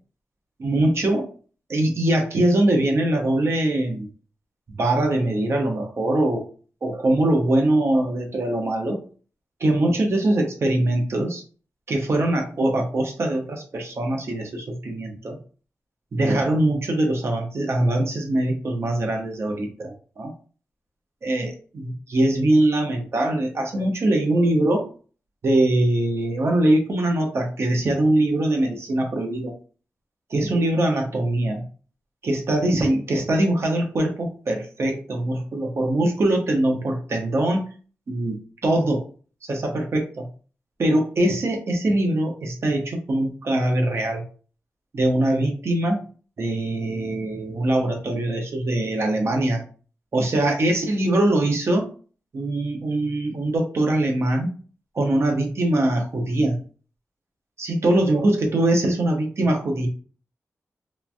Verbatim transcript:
mucho, y, y aquí es donde viene la doble vara de medir a lo mejor, o, o como lo bueno dentro de lo malo, que muchos de esos experimentos que fueron a, a costa de otras personas y de su sufrimiento, dejaron muchos de los avances, avances médicos más grandes de ahorita, ¿no? Eh, y es bien lamentable. Hace mucho leí un libro de, bueno, leí como una nota que decía de un libro de medicina prohibido, que es un libro de anatomía, que está, dise- que está dibujado el cuerpo perfecto, músculo por músculo, tendón por tendón, mm, todo, o sea, está perfecto. Pero ese, ese libro está hecho con un cadáver real de una víctima de un laboratorio de esos de la Alemania. O sea, ese libro lo hizo un, un, un doctor alemán con una víctima judía. Sí, todos los dibujos que tú ves es una víctima judía.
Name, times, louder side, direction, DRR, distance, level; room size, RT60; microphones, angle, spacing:
voice 1, 0.6-1.3 1.7-4.1 4.8-6.4 6.8-9.0 9.6-11.4 11.9-15.4 16.1-20.3 21.2-24.8 25.4-29.5 30.3-31.6 32.2-37.7 38.1-39.0 39.5-40.3 40.8-44.2 44.9-46.1 46.4-49.6 50.1-51.9 52.3-54.5 54.9-56.6 57.6-59.9, right 1 dB, 55° right, 2 dB, 0.7 m, -22 dB
3.0 x 2.2 x 2.5 m, 0.39 s
wide cardioid pair, 100°, 5 cm